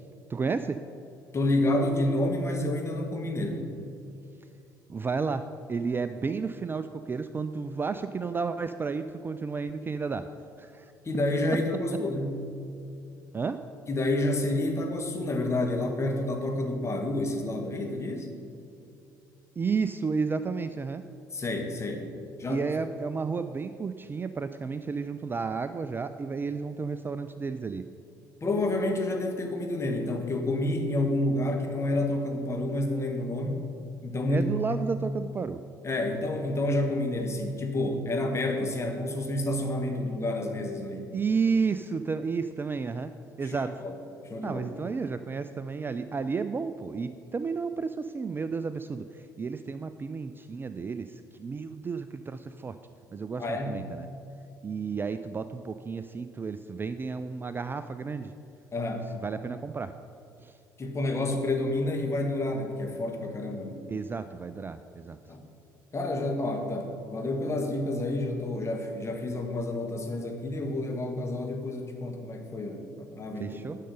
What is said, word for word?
Tu conhece? Tô ligado de nome, mas eu ainda não comi nele. Vai lá. Ele é bem no final de Coqueiros. Quando tu acha que não dava mais pra ir, tu continua indo que ainda dá. E daí já é Itaguaçu, né? Hã? E daí já seria Itaguaçu, na verdade, é lá perto da Toca do Paru, esses lados aí, tu diz? Isso, exatamente. Aham. Sei, sei. Já. E é, é uma rua bem curtinha, praticamente ali junto da água já. E aí eles vão ter um restaurante deles ali. Provavelmente eu já devo ter comido nele, então, porque eu comi em algum lugar que não era a Toca do Paru, mas não lembro o nome. Então, É do lado da Toca do Paru. é, então, então eu já comi nele sim. Tipo, era aberto assim, era como se fosse um estacionamento do lugar as mesas ali. Isso, ta- isso também, aham. Exato. Show de Ah, mas então bola. aí, já conhece também ali. Ali é bom, pô. E também não é um preço assim, meu Deus, absurdo. E eles têm uma pimentinha deles, que, meu Deus, aquele troço é forte. Mas eu gosto Ah, de pimenta, é? né? E aí tu bota um pouquinho assim, tu, eles vendem uma garrafa grande. Ah, Vale a pena comprar. tipo, o negócio predomina e vai durar, né? Porque é forte pra caramba, né? Exato, vai durar, exato. Tá. Cara, já, ó, tá. Valeu pelas dicas aí, já tô, já, já fiz algumas anotações aqui, daí eu vou levar o casal, depois eu te conto como é que foi a, a aventura. Fechou?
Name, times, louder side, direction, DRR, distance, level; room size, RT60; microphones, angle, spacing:
voice 1, 0.3-0.8 4.9-5.4 5.7-10.3 10.6-10.9 13.3-13.6 19.6-21.0 22.5-27.8 34.3-35.6 41.1-43.1 43.4-43.7 44.4-52.8 53.1-54.1 54.6-58.3 59.2-59.9 60.4-60.5 63.9-65.2 73.4-73.8, right 5 dB, 20° right, 10 dB, 0.3 m, -32 dB
voice 2, 1.3-3.6 11.0-12.4 13.9-18.3 21.3-22.0 22.4-22.6 28.4-33.6 34.0-34.5 35.8-41.1 43.4-44.0 44.3-44.7 53.4-53.8 58.7-59.1 60.8-63.8 65.3-65.4 65.9-73.6, left 1 dB, 25° left, 3 dB, 1.5 m, -29 dB
10.0 x 6.5 x 5.3 m, 2.6 s
figure-of-eight pair, 55°, 10 cm